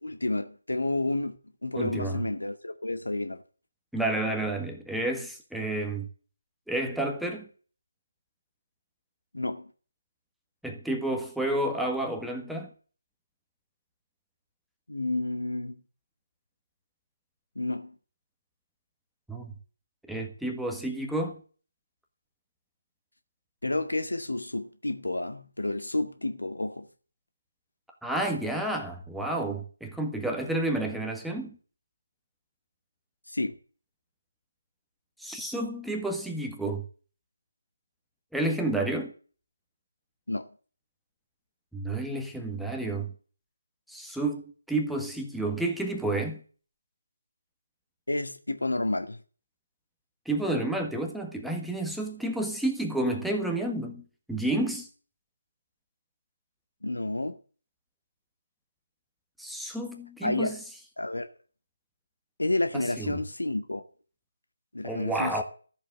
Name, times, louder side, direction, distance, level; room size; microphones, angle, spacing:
voice 1, 0.0-1.4 1.6-3.4 9.3-9.7 14.9-15.8 17.6-18.0 23.6-26.9 33.3-33.6 40.3-40.5 48.1-49.2 56.8-57.4 60.2-60.5 61.0-61.3 62.4-63.8 64.7-65.4, left 2 dB, 75° left, 1.9 m, -30 dB
voice 2, 1.7-2.2 3.9-6.1 6.7-7.5 10.6-12.7 19.3-19.5 20.1-21.4 28.0-31.6 35.2-36.8 38.3-39.1 41.7-43.1 43.9-46.4 50.2-54.9 59.4-60.6 62.7-63.2 64.8-65.4, right 2 dB, ahead, 1.5 m, -30 dB
13.5 x 7.6 x 8.5 m
figure-of-eight pair, 150°, 0 cm